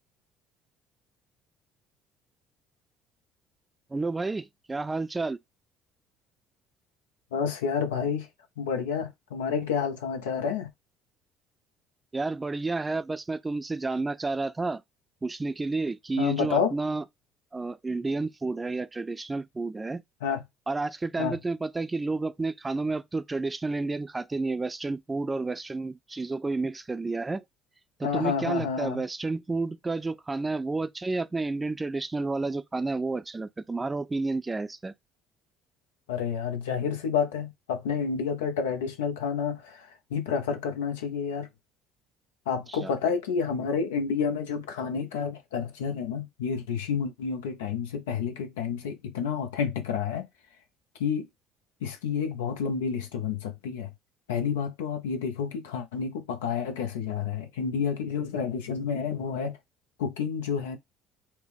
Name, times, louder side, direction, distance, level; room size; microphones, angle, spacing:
voice 1, 3.9-5.4 12.1-14.8 15.2-17.0 17.5-20.0 20.7-27.4 28.0-34.9 42.7-42.9, right 3 dB, 20° right, 0.5 m, -30 dB
voice 2, 7.3-8.3 8.6-10.7 16.2-16.7 20.2-20.4 21.2-21.4 28.0-29.0 36.1-41.5 42.5-50.3 51.0-51.3 51.8-53.9 54.3-59.6 60.0-60.8, left 6 dB, 85° left, 0.7 m, -29 dB
4.3 x 2.1 x 3.4 m
hypercardioid pair, 60°, 0 cm